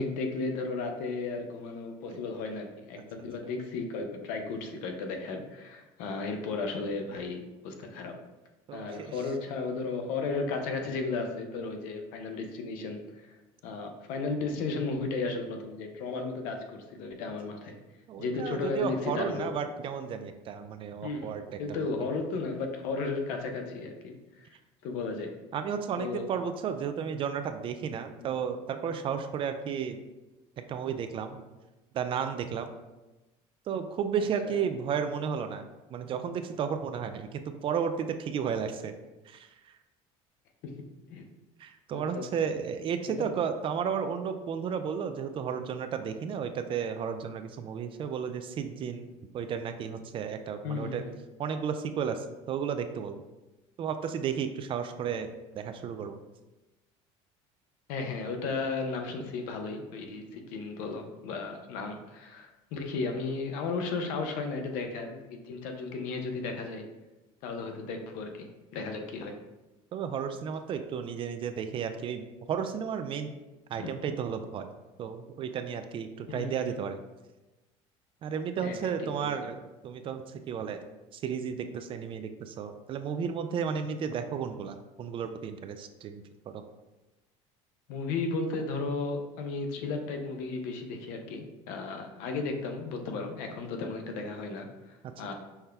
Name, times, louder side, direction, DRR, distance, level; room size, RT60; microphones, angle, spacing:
voice 1, 0.0-8.1 8.7-13.3 13.6-17.8 18.2-19.5 21.0-21.3 21.6-24.5 24.8-25.3 26.0-26.3 34.4-34.6 40.6-40.7 41.1-41.2 41.9-42.5 50.6-51.1 57.9-65.2 65.4-66.8 67.4-69.3 73.8-73.9 76.3-76.7 78.6-78.9 79.2-79.3 87.9-95.3, left 3 dB, 75° left, 4 dB, 0.7 m, -34 dB
voice 2, 8.7-9.1 18.1-21.8 25.5-30.0 30.7-31.4 31.9-32.7 33.7-38.9 39.3-39.7 41.6-49.1 49.3-51.0 51.4-53.2 53.8-55.3 55.5-56.2 69.9-73.3 73.7-74.7 75.0-77.0 78.2-80.8 81.1-86.6, right 7 dB, 40° right, 8 dB, 0.3 m, -33 dB
5.6 x 2.2 x 3.3 m, 1.1 s
supercardioid pair, 115°, 14 cm